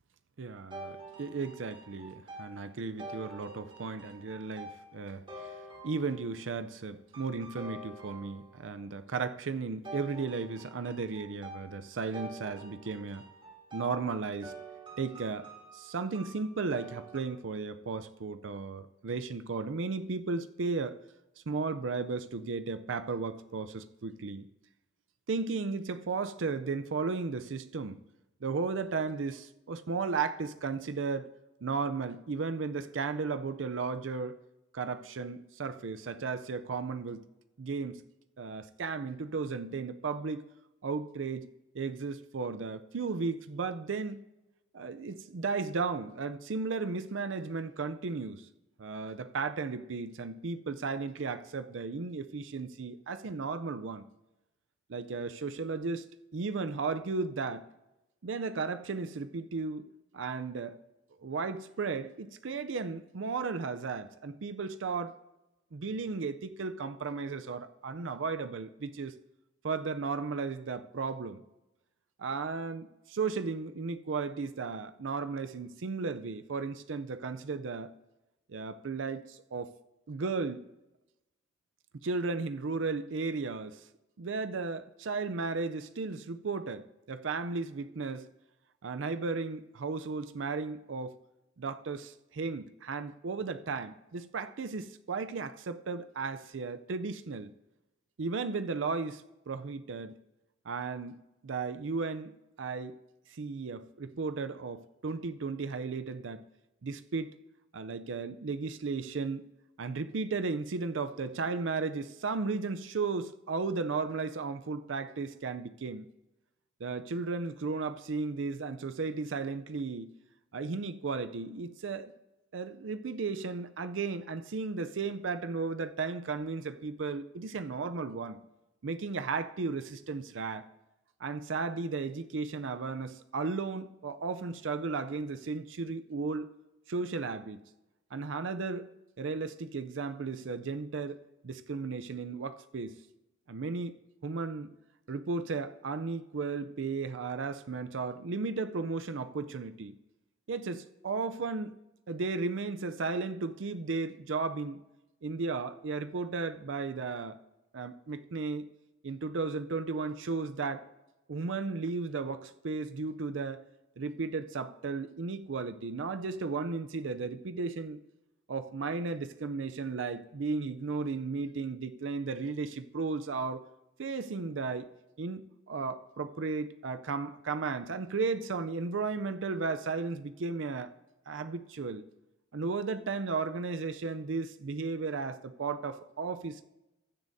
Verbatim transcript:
Yeah, e- exactly. And I agree with your lot of point and real life uh, event you shared is uh, more informative for me. And the corruption in everyday life is another area where the silence has become a normalized. Take uh, something simple like applying for a passport or ration card. Many people pay a small bribes to get a paperwork process quickly, thinking it's a faster than following the system. The whole the time this a small act is considered normal, even when the scandal about a larger corruption surface, such as a Commonwealth Games uh, scam in two thousand ten. The public outrage exists for the few weeks, but then uh, it dies down, and similar mismanagement continues. Uh, the pattern repeats, and people silently accept the inefficiency as a normal one. Like a sociologist even argued that when the corruption is repetitive and uh, widespread, it's creating a moral hazards, and people start believing ethical compromises are unavoidable, which is further normalize the problem. And social in- inequalities are normalized in similar way. For instance, the consider the uh, plights of girl children in rural areas where the child marriage is still reported. The families witness uh, neighboring households marrying of doctors Heng, and over the time, this practice is quietly accepted as a traditional, even when the law is prohibited. And the U N I C E F reported of twenty twenty highlighted that despite uh, like a legislation and repeated incident of the child marriage is some regions shows how the normalized harmful practice can become. The children grown up seeing this and society silently uh, inequality. It's a, a repetition again, and seeing the same pattern over the time convince the people it is a normal one, making a active resistance rare. And sadly, the education awareness alone often struggle against the century old social habits. And another realistic example is uh, gender discrimination in workspace. Uh, many women reports a unequal pay, harassment, or limited promotion opportunity. Yet, it's often they remain silent to keep their job in India. A reported by the uh, McNay in two thousand twenty-one shows that women leaves the workspace due to the repeated subtle inequality, not just one incident. The repetition of minor discrimination like being ignored in meeting, decline the leadership roles, or facing the inappropriate uh, com- commands, and creates an environmental where silence became a habitual. And over the time, the organization this behavior as the part of office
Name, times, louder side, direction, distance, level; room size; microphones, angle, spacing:
voice 1, 0.4-5.5 5.8-13.2 13.7-14.5 15.0-15.5 15.7-21.0 21.5-24.5 25.3-28.0 28.4-31.3 31.6-34.4 34.7-37.2 37.6-38.0 38.4-40.4 40.8-41.5 41.7-44.2 44.7-48.5 48.8-54.0 54.9-56.1 56.3-57.7 58.2-59.8 60.1-60.8 61.2-65.2 65.7-69.1 69.6-71.4 72.2-77.9 78.5-79.7 80.1-80.7 82.0-83.8 84.2-88.3 88.8-91.2 91.6-97.5 98.2-100.2 100.7-102.3 102.6-103.0 103.4-106.4 106.8-107.3 107.7-109.5 109.8-116.1 116.8-120.1 120.5-122.1 122.5-128.4 128.8-130.7 131.2-136.5 136.9-137.6 138.1-138.9 139.2-141.2 141.4-143.0 143.5-143.9 144.2-144.7 145.1-150.0 150.5-151.7 152.1-154.8 155.2-157.4 157.7-158.7 159.0-160.9 161.3-163.6 164.0-168.0 168.5-173.7 174.0-174.9 175.2-180.9 181.3-182.0 182.5-186.6, right 4 dB, 80° right, 0.5 m, -35 dB
sound 1, 0.7-6.5 7.1-8.8 9.8-17.2, right 2 dB, 30° right, 2.8 m, -47 dB
15.5 x 10.5 x 2.7 m
head